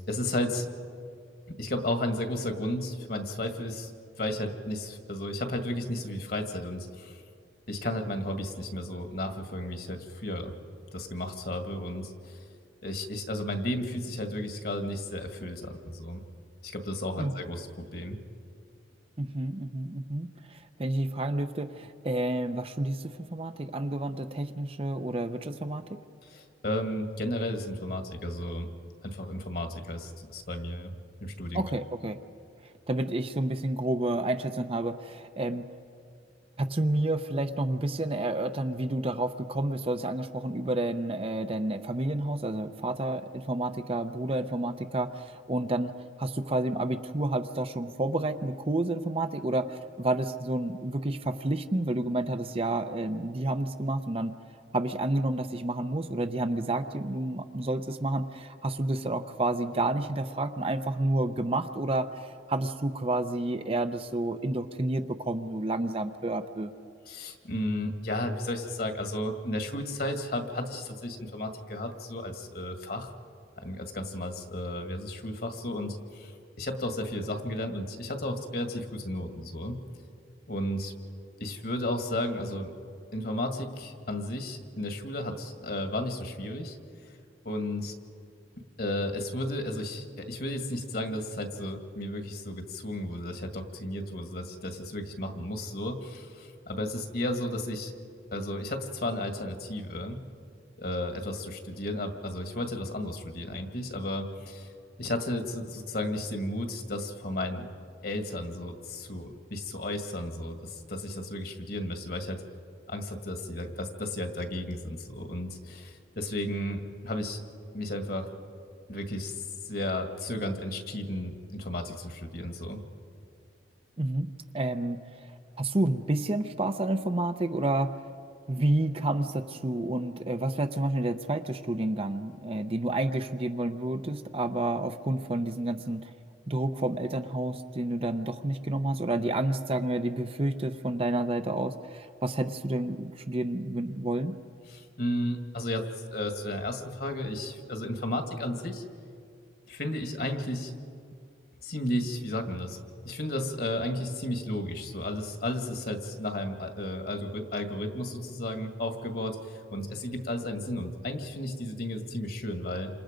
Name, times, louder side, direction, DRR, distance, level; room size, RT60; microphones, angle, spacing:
voice 1, 0.1-0.7 1.6-3.9 4.2-7.2 7.7-10.5 10.9-12.5 12.8-16.2 16.6-18.2 26.2-28.7 29.0-30.9 31.2-31.6 67.1-73.1 73.6-79.8 80.5-80.9 81.4-82.7 83.1-86.8 87.1-87.2 87.4-87.9 88.8-97.9 98.3-100.2 100.8-104.7 105.0-107.7 108.0-112.4 112.9-117.4 117.7-118.3 118.9-122.8 144.7-145.8 146.1-148.8 149.7-150.7 151.6-152.8 153.0-162.9, left 1 dB, 55° left, 5 dB, 1.9 m, -33 dB
voice 2, 19.2-26.0 31.5-32.2 32.9-35.7 36.6-45.9 46.2-54.3 54.7-66.7 124.0-124.3 124.5-125.3 125.6-127.9 128.5-136.1 136.5-144.3, right 1 dB, 30° right, 8 dB, 0.7 m, -30 dB
28.5 x 26.5 x 5.2 m, 2.3 s
head